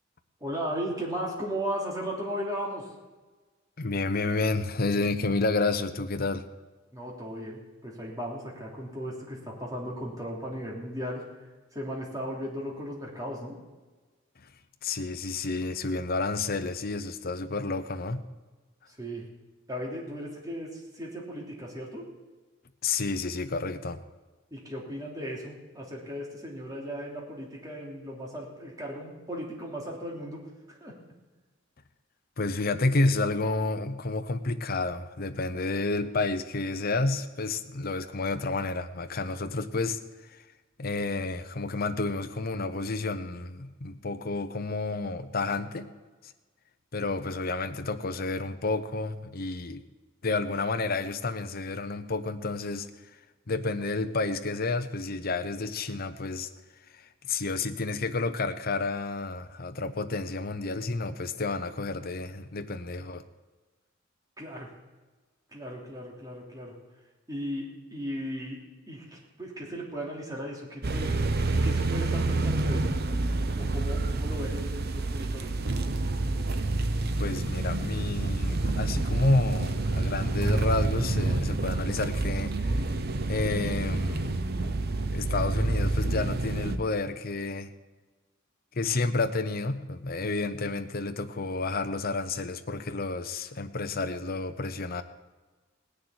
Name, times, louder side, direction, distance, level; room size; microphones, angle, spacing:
voice 1, 0.4-2.9 6.9-13.6 18.9-19.3 19.7-22.1 24.5-31.0 64.4-64.7 65.5-66.8 67.3-68.6 68.9-71.2 71.6-72.9 73.6-75.6, equal, 20° right, 3.2 m, -36 dB
voice 2, 3.8-6.4 14.8-18.2 22.8-24.0 32.4-40.0 40.3-40.4 40.8-45.9 46.9-49.8 50.2-52.9 53.5-56.5 56.9-63.2 77.2-82.8 83.2-84.7 85.1-87.7 88.7-95.0, left 3 dB, 50° left, 0.8 m, -30 dB
sound 1, 70.8-86.8, right 2 dB, 50° right, 0.9 m, -28 dB
18.0 x 6.7 x 9.6 m
head